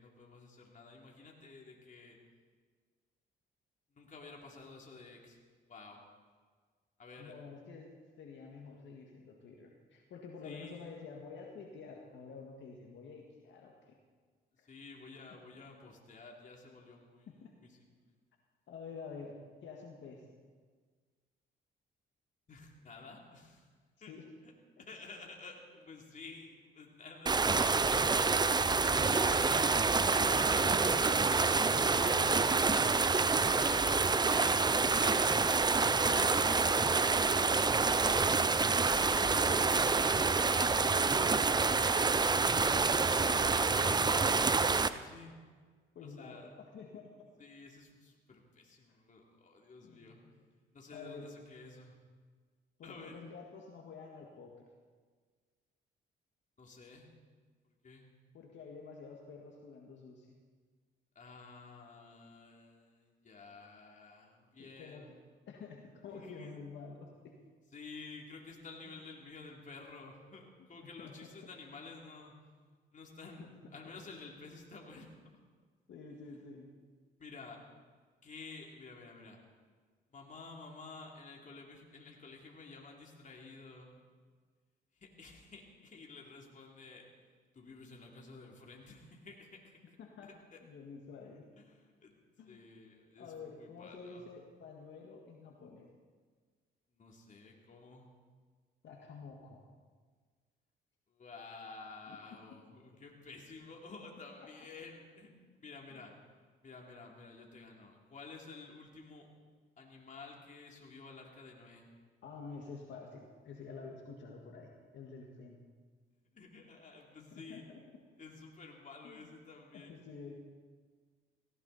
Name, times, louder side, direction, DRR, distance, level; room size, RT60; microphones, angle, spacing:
voice 1, 0.0-2.2 3.9-5.4 5.7-6.0 7.0-7.4 10.4-10.9 14.7-17.3 17.8-17.9 22.5-23.6 24.0-24.1 24.4-24.5 24.8-27.6 27.9-31.6 33.5-34.0 34.4-35.7 36.1-37.0 42.4-44.3 44.9-45.3 46.0-46.5 47.4-50.2 50.7-52.0 52.8-53.2 56.6-57.1 57.8-58.0 61.1-65.2 66.1-66.5 67.7-72.3 72.9-75.2 77.2-77.6 78.2-79.4 80.1-84.0 85.0-87.1 87.5-90.0 90.2-90.6 91.6-92.1 92.4-94.3 96.9-98.1 101.1-105.3 105.6-106.1 106.6-109.3 109.8-111.9 116.3-117.7 118.2-120.0, left 3 dB, 40° left, 0 dB, 3.0 m, -51 dB
voice 2, 7.2-7.9 8.2-14.0 15.3-15.4 17.3-17.5 18.7-20.3 24.0-24.3 28.7-28.8 30.8-31.0 31.7-33.1 38.8-39.4 46.0-47.3 49.8-50.4 50.9-51.3 52.8-54.6 58.3-60.4 64.6-65.1 65.5-67.3 68.8-69.0 70.8-71.3 73.4-73.5 75.9-76.7 90.0-90.3 90.6-91.5 92.4-92.6 93.2-95.9 98.8-99.6 102.1-102.4 104.4-104.5 105.9-106.1 112.2-115.6 117.3-117.8 119.0-119.3 119.7-120.4, left 5 dB, 70° left, 0 dB, 1.9 m, -49 dB
sound 1, 27.3-44.9, right 4 dB, 20° right, 0.6 m, -27 dB
17.5 x 16.5 x 4.2 m, 1.5 s
cardioid pair, 90°, 20 cm